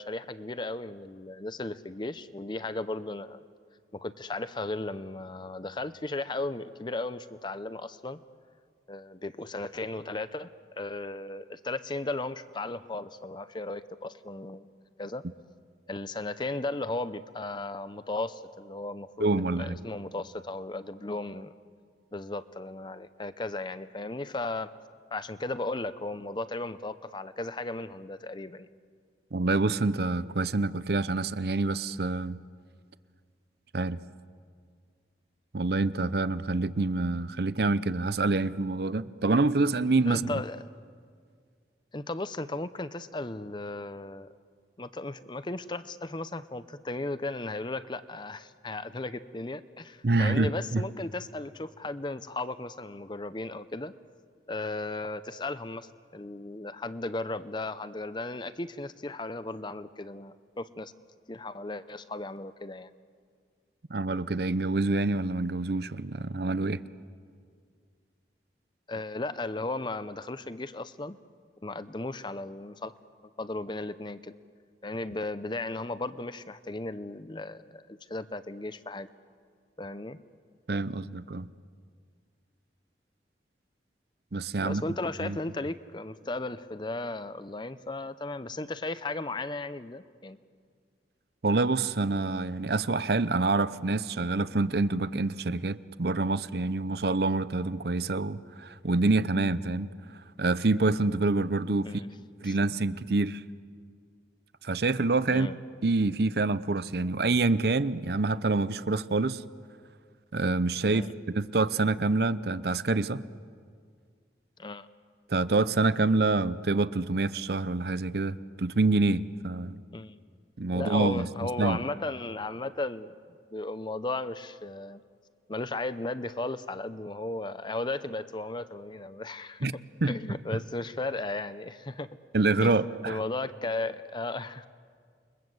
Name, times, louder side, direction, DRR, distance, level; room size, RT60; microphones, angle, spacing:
voice 1, 0.0-3.4 3.9-8.2 8.9-10.5 10.7-14.7 15.0-15.2 15.9-21.5 22.1-24.7 25.1-28.7 40.1-40.6 41.9-44.3 44.8-53.9 54.5-60.9 61.3-62.9 68.9-71.2 71.6-73.0 73.4-74.3 74.8-79.1 79.8-80.2 84.6-90.4 101.8-102.1 102.4-102.6 105.3-105.6 110.9-111.1 114.6-114.9 119.9-120.2 120.7-123.1 123.5-125.0 125.5-129.8 130.1-132.1 132.6-132.7 133.1-134.7, left 2 dB, 25° left, 14 dB, 0.7 m, -35 dB
voice 2, 19.2-19.8 29.3-32.4 33.7-34.0 35.5-40.4 50.0-50.8 63.9-66.8 80.7-81.5 84.3-84.8 85.2-85.4 91.4-99.9 100.4-102.0 102.4-103.4 104.6-105.5 105.8-109.4 110.3-113.2 115.3-119.7 120.6-121.3 121.6-121.8 129.6-129.7 130.0-130.1 132.3-133.2, right 3 dB, 60° right, 15 dB, 0.7 m, -27 dB
28.5 x 22.0 x 8.0 m, 2.1 s
head